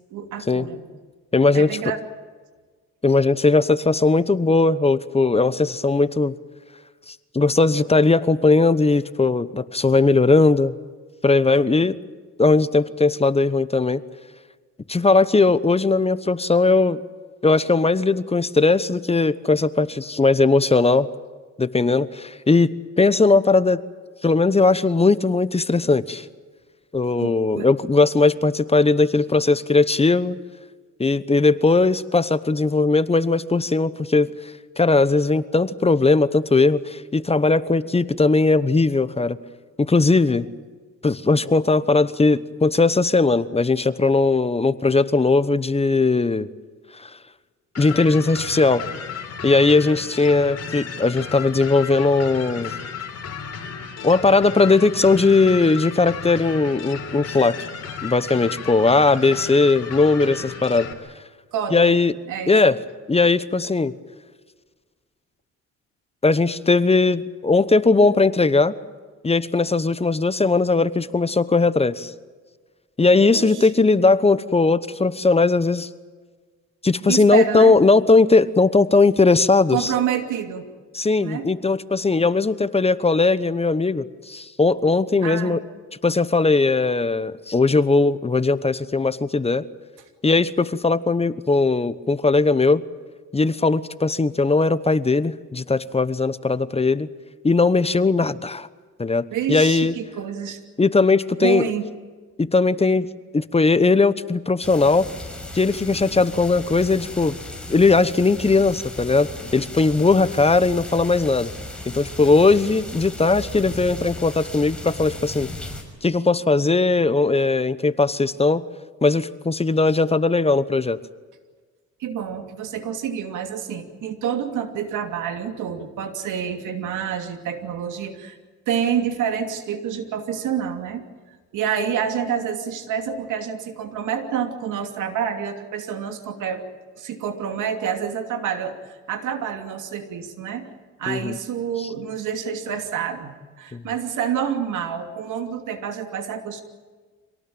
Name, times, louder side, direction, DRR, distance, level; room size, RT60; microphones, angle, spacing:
voice 1, 0.1-0.8 1.5-2.0 27.2-27.7 40.3-40.5 61.5-62.0 62.3-62.6 73.3-73.7 77.1-77.7 79.7-80.7 81.2-81.5 85.2-85.6 99.3-100.6 101.4-101.9 122.0-128.4 128.7-131.0 131.5-136.6 137.0-140.7 141.0-146.6, right 8 dB, 85° right, 7 dB, 2.8 m, -28 dB
voice 2, 1.3-1.8 3.0-6.3 7.1-10.7 11.2-12.0 12.4-14.0 14.9-17.0 17.4-21.1 21.6-23.8 24.2-26.2 26.9-30.3 31.0-34.3 34.8-39.4 39.8-40.5 41.0-46.5 47.0-47.1 47.8-48.9 49.4-52.7 54.0-57.6 58.0-60.9 61.7-62.1 62.5-62.8 63.1-63.9 66.2-68.7 69.2-72.1 73.0-75.9 76.8-79.9 80.9-85.6 86.0-89.7 90.2-92.8 93.3-97.1 97.4-98.7 99.0-99.9 100.8-101.6 102.4-103.1 103.3-105.1 105.5-107.4 107.7-111.5 111.9-115.5 116.0-118.6 119.0-121.0 141.1-141.4 141.8-141.9 143.7-143.8, left 3 dB, 20° left, 15 dB, 1.0 m, -19 dB
sound 1, 47.7-60.9, left 6 dB, 55° left, 3.7 m, -34 dB
sound 2, 104.6-115.8, left 1 dB, 5° left, 6.1 m, -36 dB
26.5 x 18.5 x 8.9 m, 1.5 s
cardioid pair, 90°, 30 cm